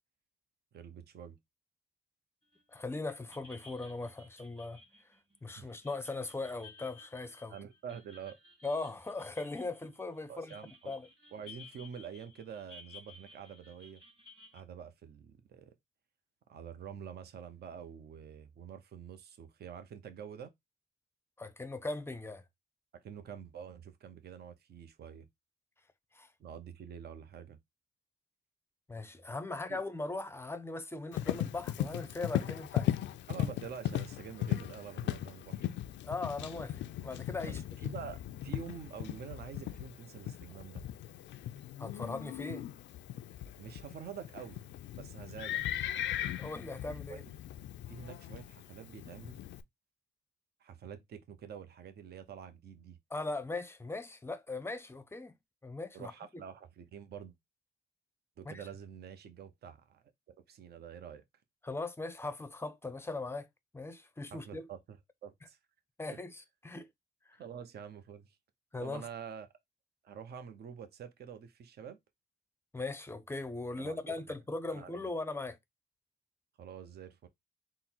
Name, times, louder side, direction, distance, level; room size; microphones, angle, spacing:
voice 1, 0.7-1.4 5.6-5.8 7.5-8.4 10.3-10.9 11.3-14.0 14.5-15.7 16.5-20.5 22.9-25.3 26.4-27.6 29.7-29.8 33.3-35.7 37.4-40.9 43.6-44.6 44.9-45.6 46.9-47.3 47.9-49.4 50.6-53.0 55.9-57.3 58.4-61.2 64.3-65.6 66.1-66.2 67.4-68.4 68.8-69.5 70.0-72.0 73.8-74.2 74.7-75.1 76.6-77.3, right 7 dB, 55° right, 0.7 m, -47 dB
sound 1, 2.5-2.8 3.1-14.6, left 3 dB, 25° right, 1.4 m, -56 dB
voice 2, 2.7-4.8 5.4-7.5 8.6-10.5 10.8-11.1 21.4-22.4 26.1-26.3 28.9-33.0 36.0-37.6 41.8-42.7 46.4-47.2 53.1-55.4 55.6-56.1 58.4-58.6 61.6-63.5 63.7-64.6 66.0-66.9 67.3-67.4 68.7-69.0 72.7-75.6, left 3 dB, 10° left, 0.5 m, -39 dB
Livestock farm animals working animals, 31.1-49.6, left 12 dB, 65° left, 0.4 m, -38 dB
3.8 x 2.0 x 4.3 m
cardioid pair, 90°, 20 cm